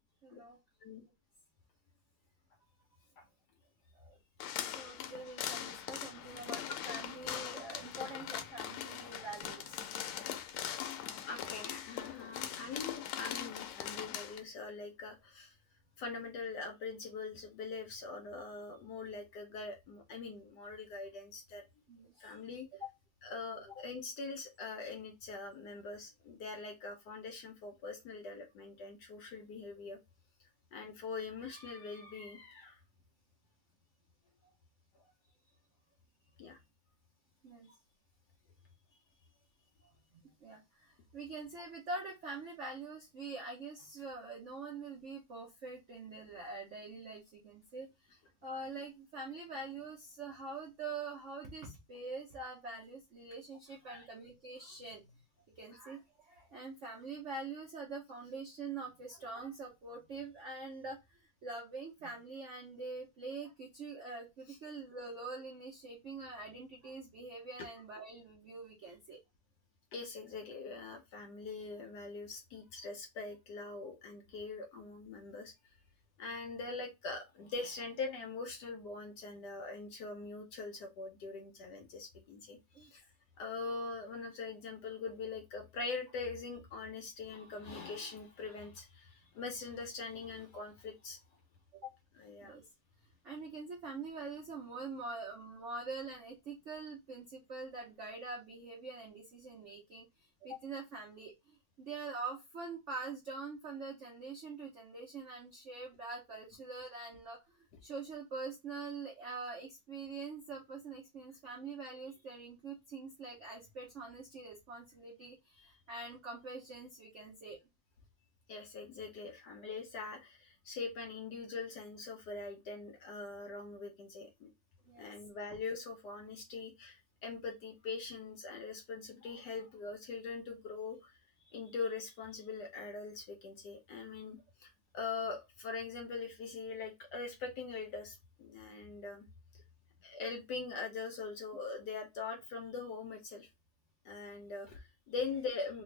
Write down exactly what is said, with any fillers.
Hello. So today we can discuss something about the family, uh, importance of family values. Okay, uh, I family family values are like uh, fundamental uh, principles, beliefs, or uh, more like a gui- I mean moral guidance that family uh, instills uh, in its uh, members. They are like a foundation for personal development and social behavior, and for emotional well-being. Yeah. Yes. Yeah. We can say without a family values, we I guess uh, no one will be perfect in their uh, daily lives. We can say, uh, like family values, uh, how the how this space our values, relationship and communication. We can see, and family values are the foundation of a strong, supportive and uh, loving family, and they play a criti- uh, critical role in shaping our identities, behavior, and worldview. We can say. Yes, exactly. Uh, family values teach respect, love, and care among members, and they're like uh, they strengthen emotional bonds and uh, ensure mutual support during challenges. We can say uh, one of the example could be like uh, prioritizing honesty and communication prevents misunderstanding and conflicts. Uh, yeah. Yes. And we can say family values are more mo- moral and ethical principles that guide our behavior and decision making within the family. They are often passed down from the generation to generation and shaped our cultural and uh, social personal uh, experience, uh, personal experience. Family values that include things like aspects, honesty, responsibility, and compassion. We can say. Yes, exactly. Families are shape an individual sense of right and uh, wrong, we can say, and Yes. values of honesty, empathy, patience, and responsibility help your children to grow into responsible adults, we can say. I mean, uh, for example, if we see like respecting elders and um, helping others also, they are taught from the home itself, and uh, then they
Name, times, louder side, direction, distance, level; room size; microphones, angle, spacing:
voice 1, 0.2-0.6 3.9-4.2 4.6-10.1 21.9-22.3 22.8-22.9 37.4-37.7 40.4-48.1 48.4-55.1 55.6-69.2 82.7-82.9 91.8-91.9 92.4-92.6 93.2-117.6 124.9-125.1, right 3 dB, 80° right, 0.6 m, -45 dB
sound 1, 4.4-14.4, left 10 dB, 90° left, 1.5 m, -41 dB
voice 2, 11.2-15.6 16.0-21.6 22.2-22.7 23.2-30.0 30.7-32.8 36.4-36.6 53.9-54.1 64.5-64.6 69.9-75.5 76.2-83.1 83.4-91.2 92.2-92.6 115.6-115.7 118.5-124.5 125.0-131.2 131.4-139.2 139.5-139.6 140.0-143.5 144.0-145.8, left 4 dB, 70° left, 1.1 m, -43 dB
3.3 x 2.4 x 3.1 m
omnidirectional pair, 2.3 m